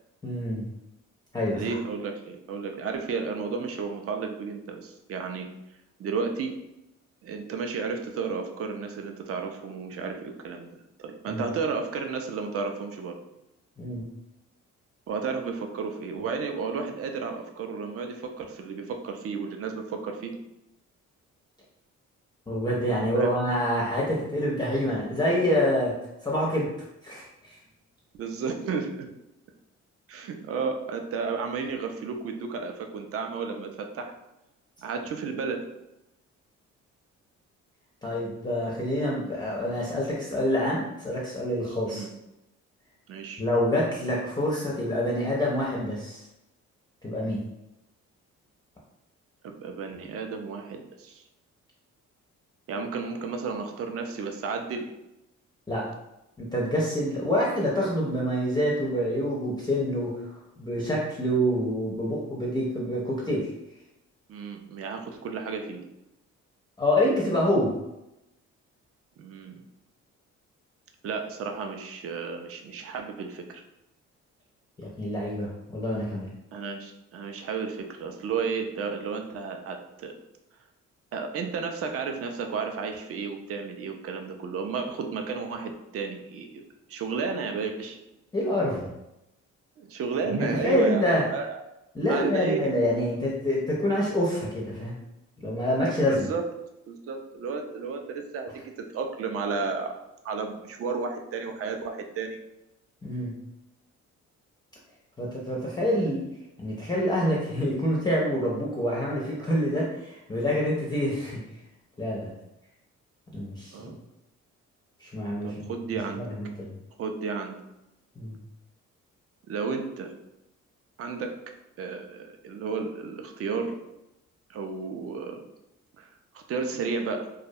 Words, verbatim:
إمم، أيوه ليه؟ صح. هاقول لك ليه، هاقول لك ليه، عارف هي الموضوع مش هيبقى متعلق بيك أنت بس، يعني دلوقتي أنت ماشي عرفت تقرا أفكار الناس اللي أنت تعرفهم ومش عارف إيه والكلام ده، طيب ما أنت إمم، هتقرا أفكار الناس اللي ما تعرفهمش برضه، إمم، وهتعرف بيفكّروا في إيه، وبعدين يبقى الواحد قادر على أفكاره لمّا يقعد يفكّر في اللي بيفكّر فيه واللي الناس بتفكّر فيه، وبجد يعني هو فاهم؟ أنا حياتي هتتقلب جحيم أنا، زي صباحه كده. بالضبط آه، أنت عمّالين يغفّلوك ويدّوك على قفاك وأنت أعمى ولمّا تفتح هتشوف البلد. طيب آه، خلّينا ب أنا سألتك السؤال العام، هاسألك السؤال إمم، الخاص. ماشي. لو جات لك فرصة تبقى بني آدم واحد بس، تبقى مين؟ أبقى بني آدم واحد بس، يعني ممكن ممكن مثلًا أختار نَفْسي بس أعدِّل. لأ، أنت تجسد واحد هتاخده بمميزاته بعيوبه بسنه بشكله ببقه بديك بكوكتيل. إمم، يعني هاخد كل حاجة فيه. اه انت تبقى هو. إمم، لأ صراحة مش مش مش حابب الفكرة، يا ابن اللعيبة والله انا كمان. أنا مش أنا مش حابب الفكرة، أصل اللي هو إيه أنت اللي هو أنت ه هت أنت نَفْسك عارف نَفْسك وعارف عايش في إيه وبتعمل إيه والكلام ده كُلّه، أمّا آخد مكان واحد تاني شُغلانة يا باشا، ايه القرف ده؟ شُغلانة يعني أيوه تخيل يا عم انت، لا قاعد لا لا نايم. لا يعني انت ت- تكون عايش اوفة كده فاهم، لو ما مالكش لازمة. بالضبط، بالضبط، اللي هو اللي هو أنت لسه هتيجي تتأقلم على على مشوار واحد تاني وحياة واحد تاني. مم. فت- فتخيل، يعني تخيل اهلك يكونوا تعبوا وربوك وعملوا فيك كل ده، وفي الاخر انت تيجي لا لا انا مش آه، مش مع طب مش خُد دي مش فاهم عندك، كده. خُد دي عندك، مم. لو أنت عندك آآ اللي هو ال الاختيار أو آه، اختيار سريع بقى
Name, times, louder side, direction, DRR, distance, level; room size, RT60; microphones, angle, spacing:
voice 1, 0.2-0.7 1.3-1.8 11.3-11.4 13.8-14.1 22.5-26.0 26.2-26.7 27.0-27.6 38.0-42.1 43.4-46.2 47.0-47.4 55.7-55.9 56.4-60.2 60.6-63.5 66.8-67.8 74.8-76.3 88.3-88.9 90.3-91.3 91.9-95.0 95.4-96.3 103.0-103.4 105.2-106.2 106.6-111.4 112.0-112.3 113.3-113.8 115.0-115.7 116.1-116.8 118.2-118.4, equal, 15° left, -5 dB, 0.4 m, -27 dB
voice 2, 1.5-5.5 6.0-6.6 7.2-13.2 15.1-20.4 23.1-23.3 28.1-29.1 30.1-34.2 34.8-35.7 41.9-42.1 43.1-43.4 49.4-51.2 52.7-54.9 64.3-65.8 69.2-69.6 71.0-73.6 76.5-80.1 81.1-88.0 89.8-91.6 92.1-92.7 96.1-96.4 96.9-100.0 100.2-102.4 113.7-114.0 115.4-116.3 117.0-117.6 119.5-120.1 121.0-121.4 121.8-123.8 124.5-125.4 126.0-126.1 126.3-127.3, right 5 dB, 50° right, 4 dB, 0.4 m, -32 dB
2.3 x 2.0 x 2.6 m, 0.89 s
cardioid pair, 90°, 30 cm